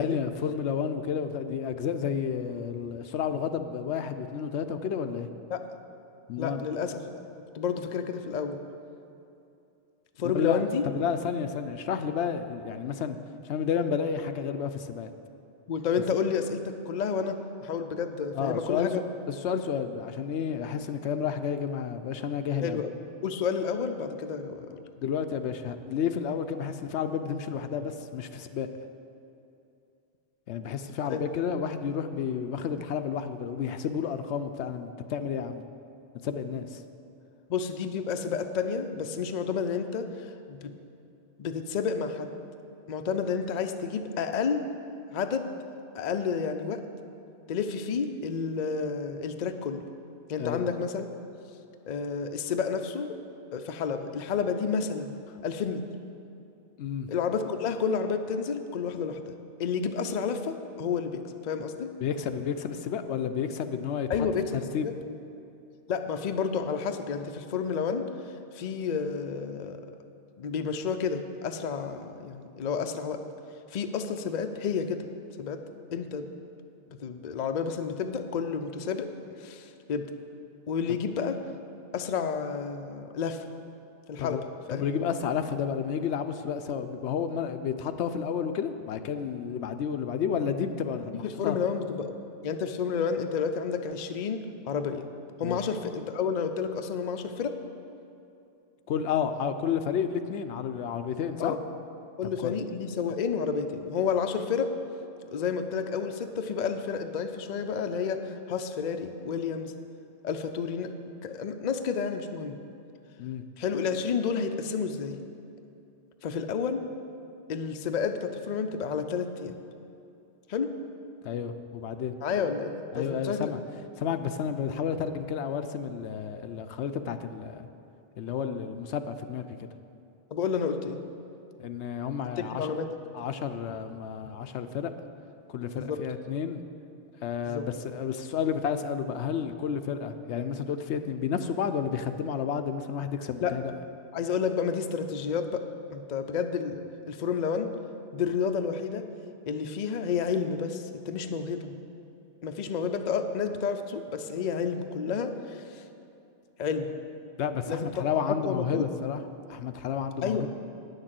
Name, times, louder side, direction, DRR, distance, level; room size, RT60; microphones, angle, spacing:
voice 1, 0.0-5.3 6.3-6.6 10.2-13.2 13.4-15.1 18.3-18.9 19.3-22.8 25.0-28.7 30.5-35.6 36.2-36.8 50.4-50.7 56.8-57.1 62.0-64.1 64.5-64.9 80.9-81.0 84.2-84.4 84.7-91.6 95.4-95.6 98.9-101.5 102.2-102.6 113.2-113.4 121.2-122.2 122.9-123.6 124.0-127.7 128.2-129.7 131.6-132.8 133.1-134.9 135.5-136.6 137.2-143.7 157.4-159.2 159.5-160.5, left 7 dB, 80° left, 9 dB, 0.9 m, -31 dB
voice 2, 6.4-7.0 7.3-8.6 10.2-10.8 15.7-19.0 22.6-22.9 23.2-24.8 31.1-31.3 37.5-40.1 40.5-40.7 41.4-42.3 42.9-44.6 45.1-45.5 45.9-46.8 47.5-49.9 50.3-51.0 51.9-53.2 53.5-55.1 55.4-55.8 57.1-59.3 59.6-61.9 64.1-64.9 65.9-68.0 68.5-69.8 70.4-73.2 73.7-75.1 75.4-75.6 75.9-76.3 77.0-79.1 79.4-80.0 80.7-81.4 81.9-83.4 84.1-84.4 84.7-84.8 91.4-92.1 92.4-95.1 95.4-97.5 101.4-101.6 102.2-104.7 105.3-109.7 110.2-110.9 111.2-112.6 113.6-115.2 116.2-116.8 117.5-119.6 120.5-120.7 122.2-123.6 130.3-131.0 132.4-132.9 135.8-136.0 137.5-137.7 143.4-143.5 144.1-145.6 145.9-147.7 148.1-149.1 149.5-151.8 152.4-155.8 156.6-156.9 157.7-157.9 158.4-158.8 160.2-160.5, left 6 dB, 50° left, 7 dB, 0.6 m, -30 dB
9.5 x 6.6 x 7.5 m, 2.7 s
omnidirectional pair, 1.2 m